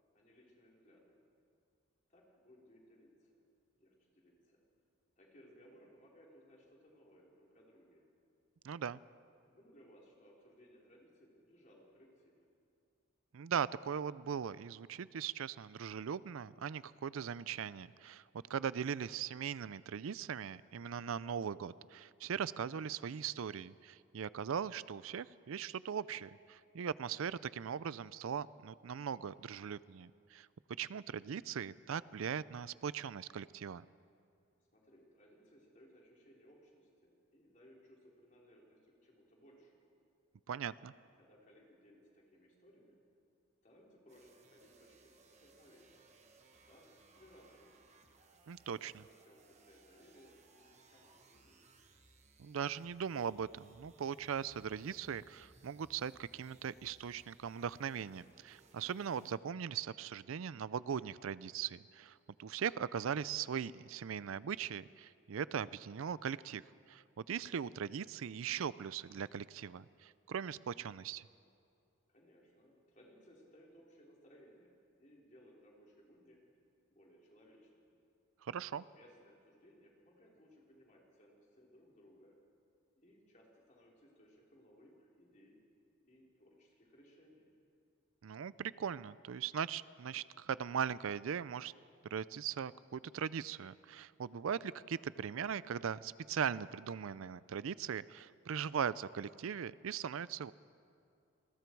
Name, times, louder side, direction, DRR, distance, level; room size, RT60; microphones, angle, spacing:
voice 1, 0.1-1.2 2.1-3.4 3.8-4.6 5.2-8.1 9.4-12.3 34.7-39.9 41.2-43.0 43.6-46.1 46.6-48.1 48.9-51.7 72.1-76.4 76.9-77.9 78.8-82.3 82.9-85.6 86.0-87.5, equal, 35° left, -3 dB, 4.1 m, -63 dB
voice 2, 8.6-9.0 13.3-18.2 18.5-30.5 30.8-33.9 40.5-40.9 48.5-49.0 52.4-66.6 66.9-71.3 78.4-78.8 88.2-91.7 92.1-100.5, right 7 dB, 75° right, 18 dB, 0.4 m, -39 dB
sound 1, 44.1-59.3, right 3 dB, 30° right, 1.5 m, -65 dB
28.0 x 20.5 x 4.7 m, 2.5 s
head